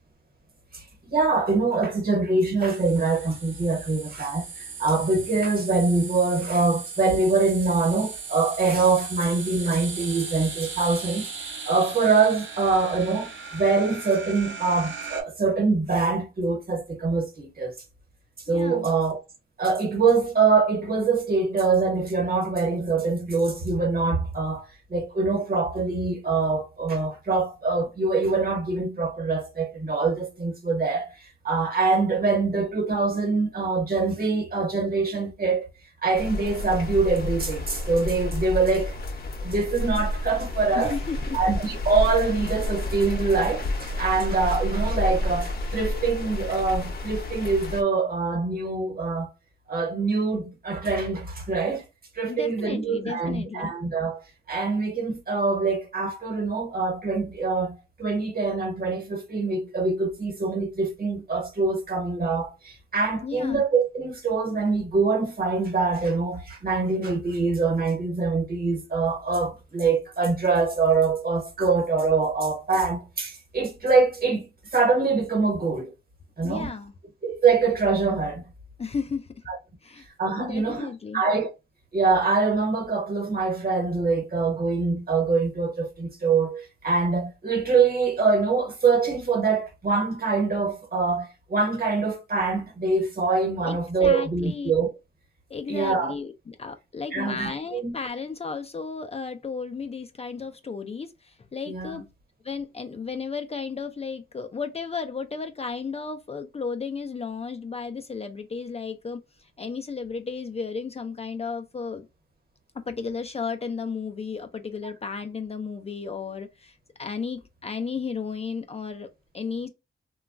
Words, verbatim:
Yeah, you know, it's a generational thing. I completely agree with that. Uh, because when we were uh, when we were in uh, no, uh, era of nineteen nineties and two thousands, uh, for us, uh, you know, wearing certain uh, uh, certain brand clothes has become a status. Yeah. So uh, uh, it was uh, it was a status, and if you're not wearing certain clothes, you were not uh, like you know properly uh, uh, prop uh, you were you were not given proper respect, and all these things were there. Uh, and when the two thousand uh, Gen Z uh, generation hit, I think they subdued everything. So they they were like, this is not come for us, and we all need a sustainable life. And uh, you know like uh, thrifting uh, thrifting is the uh, new uh, uh, new uh, trend, right? Thrifting is a new Definitely, trend. definitely. And uh, and we can uh, like after you know uh, twenty uh, twenty ten and twenty fifteen, we, uh, we could see so many thrifting uh, stores coming up. And in Yeah. the thrifting stores, when we go and find that you know nineteen eighties or nineteen seventies uh, uh, like a dress or a, a skirt or a, a pant, it like it suddenly become a gold, you know Yeah. it's like a treasure hunt. Uh, you know, Definitely. I yeah, I remember a couple of my friends like uh, going uh, going to a thrifting store and literally uh, you know searching for that one kind of uh, one kind of pant they saw in one of the Exactly. video. Yeah, Exactly. Uh, like and my parents also uh, told me these kinds of stories. Like uh, yeah, when and whenever kind of like uh, whatever whatever kind of uh, clothing is launched by the celebrities, like uh, any celebrity is wearing some kind of uh, a particular shirt in the movie, a particular pant in the movie, or any any heroine or any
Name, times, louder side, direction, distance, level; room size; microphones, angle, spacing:
voice 1, 1.1-11.3 11.6-17.7 18.5-19.2 19.6-24.6 24.9-35.7 36.0-38.9 39.4-41.0 41.3-49.3 49.7-51.8 52.1-54.2 54.5-74.5 74.7-75.9 76.4-76.7 77.2-78.5 79.5-79.6 80.2-81.5 81.9-94.9 95.7-96.1 97.1-97.9 101.7-102.0, right 4 dB, 50° right, 1.1 m, -24 dB
sound 1, 2.7-15.2, right 5 dB, 70° right, 0.7 m, -37 dB
voice 2, 18.5-18.9 40.8-41.4 52.3-53.7 63.2-63.6 76.4-76.9 78.8-79.3 79.8-80.1 80.4-81.2 93.6-94.7 95.5-102.1 102.4-112.1 112.9-119.7, left 5 dB, 30° left, 0.4 m, -34 dB
sound 2, 36.1-47.8, left 1 dB, 50° left, 0.7 m, -30 dB
3.0 x 2.2 x 2.4 m
wide cardioid pair, 95°, 20 cm